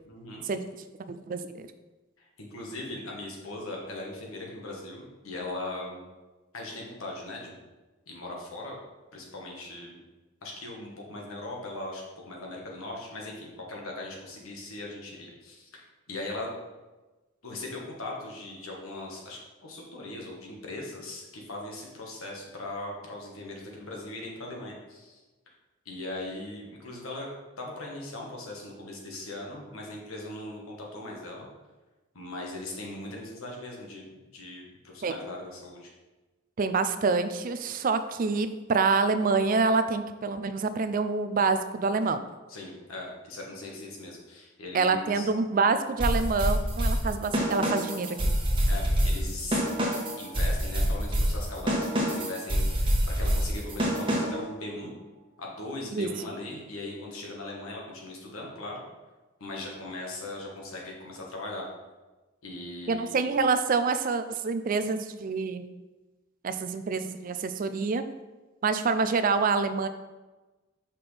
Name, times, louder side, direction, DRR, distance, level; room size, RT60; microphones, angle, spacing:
voice 1, 0.0-0.4 2.2-6.0 6.5-7.6 8.1-8.8 9.1-10.0 10.4-15.8 16.1-16.5 17.4-25.2 25.8-27.3 27.6-31.5 32.1-35.9 42.5-45.3 48.7-49.6 50.2-54.9 55.4-58.8 59.4-61.7 62.4-63.3, left 2 dB, 85° left, -1 dB, 1.5 m, -39 dB
voice 2, 1.1-1.7 35.0-35.1 36.6-42.2 44.7-48.3 55.9-56.1 62.9-65.7 66.4-68.0 68.6-69.9, right 4 dB, 40° right, 10 dB, 0.4 m, -26 dB
sound 1, 46.0-54.5, equal, 25° right, 1.2 m, -26 dB
6.0 x 5.7 x 3.3 m, 1.2 s
head